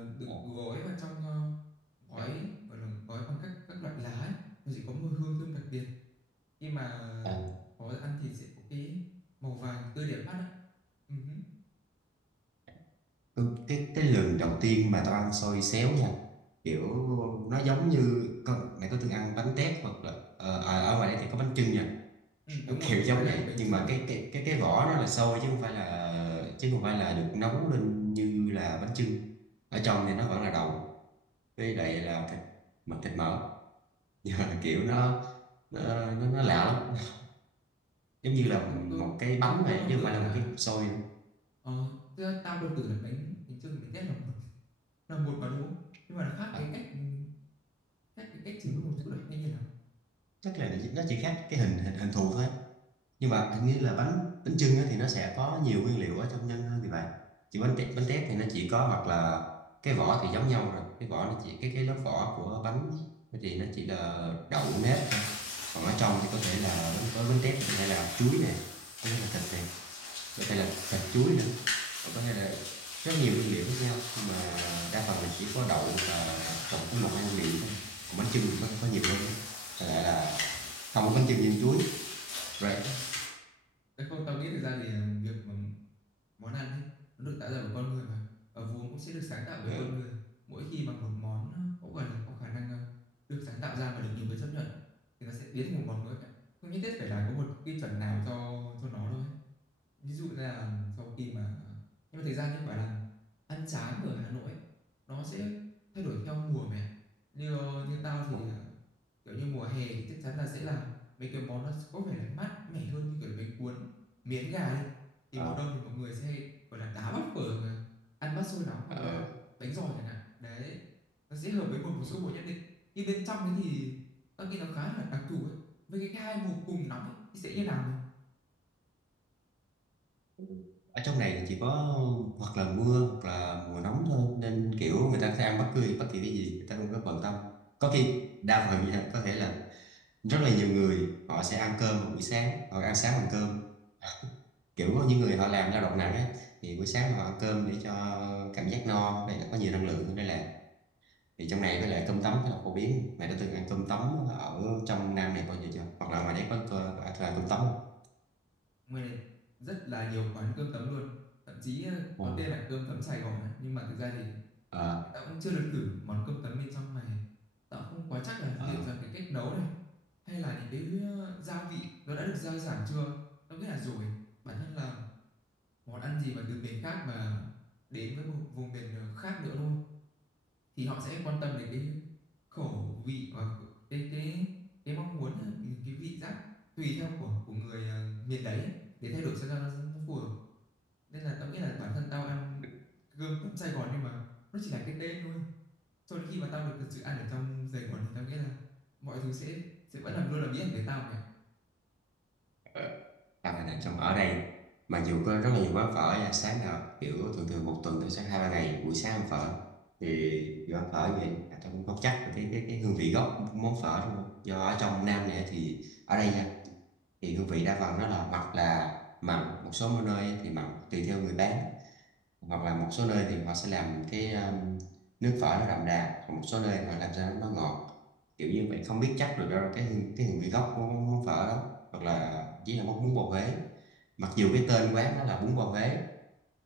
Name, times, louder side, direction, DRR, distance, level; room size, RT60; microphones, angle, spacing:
voice 1, 0.0-1.5 2.1-3.5 3.8-4.3 4.7-5.8 6.6-7.5 7.8-9.0 9.4-10.4 11.1-11.4 22.5-23.9 38.3-39.0 39.4-40.5 41.6-44.3 45.1-45.7 46.1-47.3 48.2-49.7 82.8-83.0 84.0-85.7 86.4-86.8 87.2-88.2 88.5-90.2 90.5-92.9 93.3-94.7 95.2-96.3 96.6-99.3 100.0-101.8 102.1-103.0 103.5-104.5 105.1-105.5 105.9-106.8 107.3-108.6 109.3-110.9 111.2-113.9 114.2-114.9 115.3-116.4 116.7-117.8 118.2-119.3 119.6-120.8 121.3-122.5 123.0-124.0 124.4-125.5 125.9-128.0 158.9-159.2 159.6-161.1 161.5-164.4 165.1-167.2 167.7-169.7 170.3-173.2 173.5-174.1 174.4-175.0 175.9-177.4 177.9-179.8 180.8-182.0 182.5-183.5 183.9-184.5 184.9-186.4 186.8-188.7 189.0-190.3 191.1-192.7 193.1-194.2 194.5-195.5 196.1-198.5 199.0-199.6 199.9-201.2, equal, 20° left, -3 dB, 0.6 m, -37 dB
voice 2, 7.2-7.6 13.4-16.2 16.6-21.9 22.5-29.2 29.7-30.8 31.6-32.4 32.9-33.5 34.2-35.2 35.7-37.2 38.2-41.0 46.5-46.6 48.6-48.7 50.4-52.6 53.2-57.1 57.5-59.5 59.8-63.1 63.3-65.3 65.7-68.6 69.0-69.7 70.4-71.6 72.0-72.6 73.0-77.8 78.1-79.4 79.8-80.4 80.9-81.9 82.6-82.9 89.6-89.9 115.4-115.6 119.0-119.3 122.0-122.2 130.4-130.6 130.9-137.5 137.8-140.0 140.2-143.6 144.0-144.3 144.8-150.5 151.4-157.7 162.2-162.4 164.7-165.1 168.6-168.9 202.7-202.9 203.4-204.5 204.9-209.6 210.0-216.7 217.2-221.7 222.4-224.9 225.2-227.8 228.4-233.6 234.2-236.1, right 4 dB, 60° right, 4 dB, 0.3 m, -31 dB
sound 1, 64.5-83.3, left 2 dB, 70° left, 0.6 m, -39 dB
2.6 x 2.6 x 2.5 m, 0.86 s
head